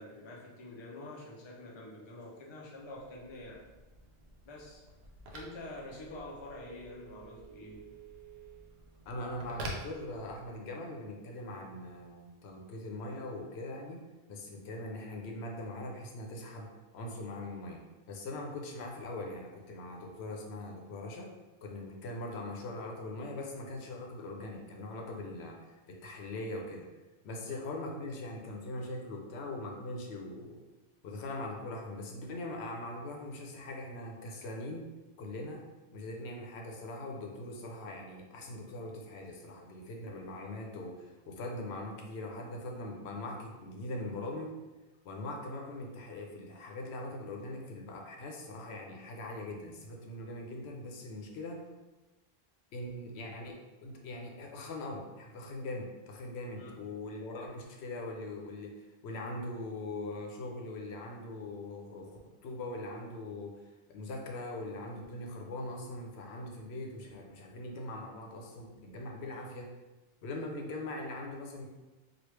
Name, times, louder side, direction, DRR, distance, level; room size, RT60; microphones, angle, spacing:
voice 1, 0.0-3.6 4.4-4.9 5.3-7.9 27.4-27.6 56.6-56.7 68.9-69.0 69.3-69.5, left 2 dB, 35° left, -3 dB, 0.5 m, -47 dB
Telephone, 2.9-10.7, right 1 dB, 80° right, 0.8 m, -48 dB
voice 2, 9.1-14.0 14.3-16.7 16.9-17.8 18.1-21.3 21.6-26.9 27.2-30.6 31.0-34.8 35.2-35.6 35.9-44.6 45.0-51.6 52.7-62.1 62.4-63.5 63.9-69.7 70.2-71.7, left 2 dB, 85° left, 1 dB, 0.9 m, -41 dB
3.1 x 2.3 x 3.2 m, 1.1 s
omnidirectional pair, 1.1 m